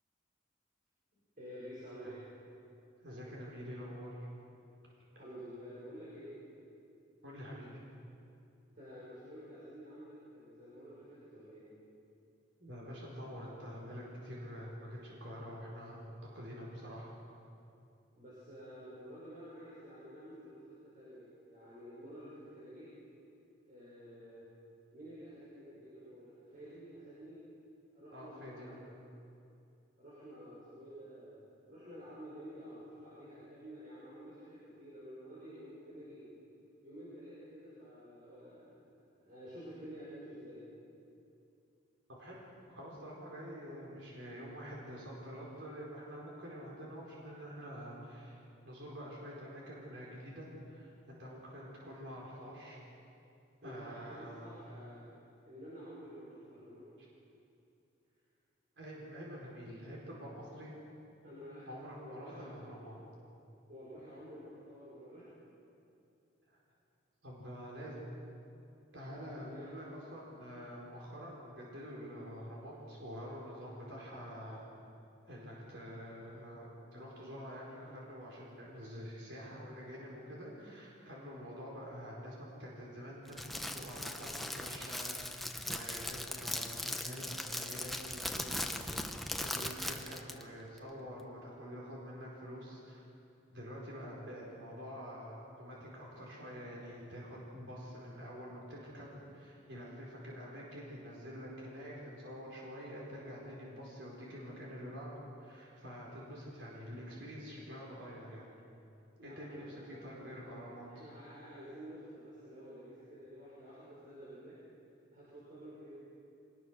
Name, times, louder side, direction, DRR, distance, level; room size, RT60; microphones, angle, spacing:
voice 1, 1.1-2.3 5.1-6.4 8.7-11.6 18.1-22.9 23.6-24.5 24.9-27.4 27.9-28.9 30.0-36.4 36.8-38.8 39.3-40.7 53.6-55.1 55.4-56.8 61.2-61.7 62.0-62.4 63.7-65.3 69.3-69.7 109.2-114.6 115.1-116.0, equal, 45° right, -9 dB, 6.1 m, -50 dB
voice 2, 3.0-4.3 7.2-7.8 12.6-17.1 28.1-28.9 42.1-42.4 42.7-52.8 53.6-54.5 58.8-60.7 61.7-63.0 66.5-66.6 67.2-68.0 68.9-74.6 75.2-93.0 93.5-108.5 109.2-111.0, equal, 70° right, -4 dB, 4.8 m, -47 dB
Crackle, 83.3-90.4, left 1 dB, ahead, 0.8 m, -39 dB
24.5 x 20.0 x 6.4 m, 2.6 s
head